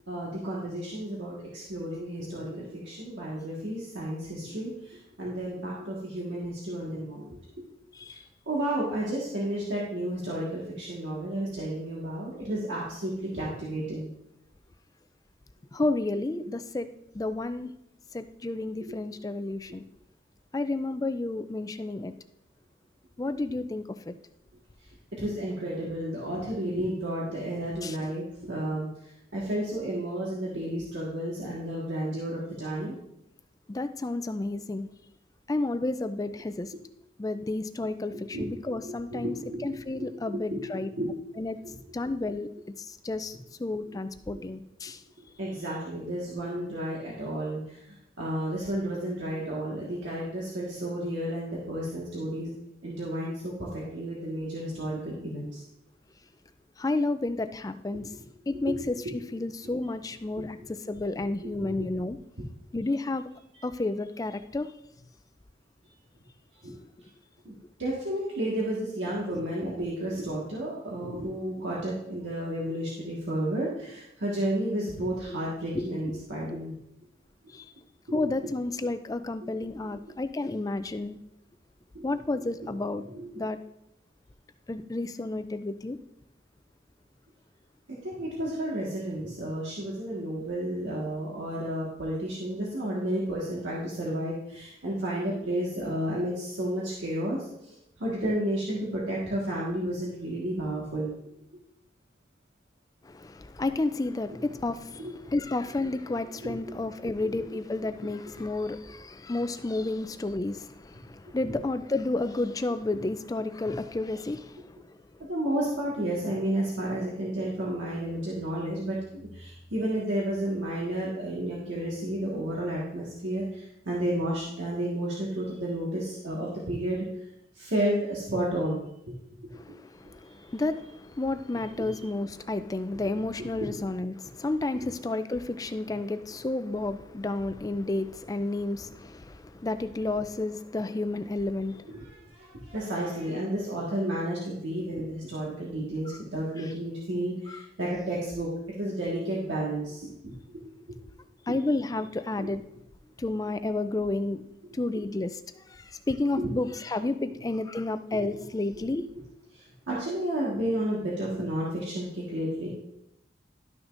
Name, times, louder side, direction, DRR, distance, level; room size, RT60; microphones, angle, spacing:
voice 1, 0.1-7.4 8.1-8.2 8.5-14.1 16.4-16.5 25.1-33.0 38.1-40.6 41.0-41.2 43.8-44.0 44.3-44.4 45.4-52.5 52.8-55.6 58.5-58.8 59.0-59.2 60.4-60.7 61.4-61.9 63.5-63.6 66.6-66.8 67.4-67.5 67.8-76.7 78.1-78.2 81.9-82.1 83.1-83.3 88.0-101.1 105.0-105.3 105.8-105.9 106.4-106.6 107.1-107.4 111.4-111.6 112.9-113.1 115.2-127.1 127.5-128.8 129.1-129.2 130.2-130.5 131.8-131.9 133.5-133.7 134.7-134.9 141.9-150.6 152.4-152.5 156.3-156.5 158.1-158.2 159.5-162.7, right 1 dB, 90° right, -6 dB, 1.6 m, -32 dB
voice 2, 15.7-16.9 17.1-17.7 18.1-19.8 20.5-22.1 23.2-24.1 27.8-28.0 33.7-34.9 35.5-36.7 37.2-39.3 39.6-40.9 41.4-41.6 41.9-42.5 42.8-45.0 56.8-58.1 58.5-59.0 59.3-62.2 62.7-63.3 63.6-64.7 66.7-66.8 75.7-76.2 76.5-76.6 77.5-77.7 78.1-81.2 82.0-83.0 83.4-83.6 84.7-86.0 103.0-114.7 129.6-141.9 147.5-147.6 151.5-152.6 153.2-154.4 154.7-155.3 155.7-159.0, left 2 dB, 20° left, 11 dB, 0.3 m, -31 dB
12.0 x 6.1 x 2.5 m, 0.82 s
head